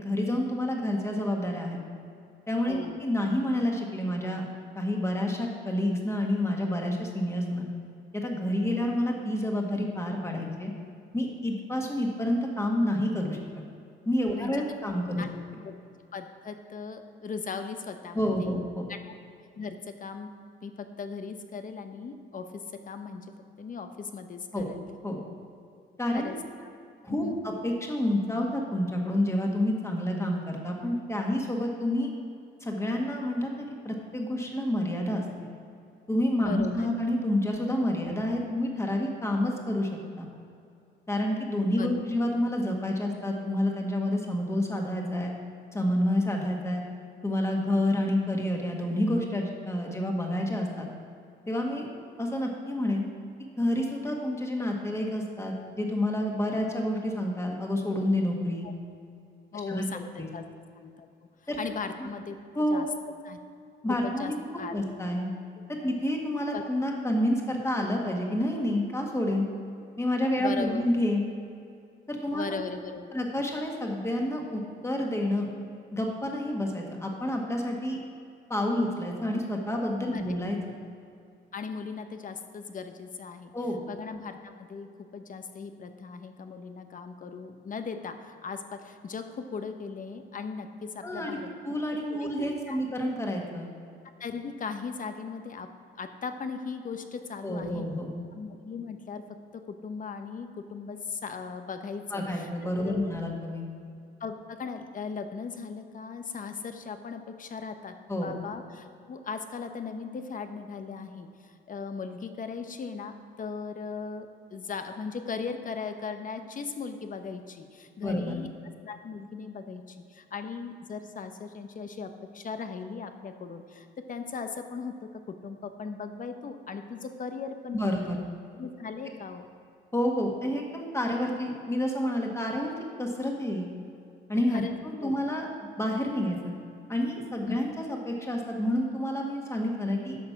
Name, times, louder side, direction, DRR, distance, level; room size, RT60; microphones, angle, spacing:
voice 1, 0.0-1.8 2.5-4.5 4.7-7.7 8.1-10.7 11.1-13.4 14.0-15.2 18.1-18.9 24.5-24.7 25.0-25.2 26.0-26.4 27.0-32.1 32.6-35.2 36.1-39.9 40.2-40.3 41.1-45.3 45.7-46.8 47.2-50.9 51.5-51.9 52.2-53.0 53.6-58.7 59.7-59.9 60.2-60.3 61.5-61.6 62.5-62.8 63.8-65.3 65.8-69.5 70.0-71.3 72.1-72.6 73.1-75.5 75.9-78.0 78.5-80.6 83.5-83.8 91.0-91.4 91.6-93.7 97.4-98.1 102.1-103.7 108.1-108.3 118.0-118.3 127.7-128.2 129.9-132.7 133.0-133.7 134.3-135.5 135.8-136.5 136.9-140.2, left 1 dB, 15° left, 0 dB, 1.8 m, -29 dB
voice 2, 2.7-3.0 8.8-9.0 14.3-14.6 14.9-15.3 15.6-15.8 16.1-18.6 18.9-19.0 19.6-20.3 20.6-23.3 23.6-24.8 26.1-26.4 26.6-26.7 27.1-27.4 36.4-36.9 41.8-42.0 58.6-58.7 59.5-60.4 60.8-61.1 61.6-62.4 62.7-62.9 63.2-63.4 64.0-64.8 66.5-66.6 70.4-70.9 72.3-73.2 80.1-80.4 81.5-83.5 83.9-84.9 85.1-91.5 92.2-92.8 94.2-95.7 96.0-97.9 98.3-99.2 99.5-102.5 102.8-103.1 104.2-107.9 108.2-118.5 118.8-124.9 125.4-127.9 128.5-129.5 134.5-134.7 135.0-135.1 137.5-137.6, left 5 dB, 40° left, 7 dB, 0.9 m, -38 dB
10.5 x 6.6 x 6.0 m, 2.5 s
cardioid pair, 90°, 20 cm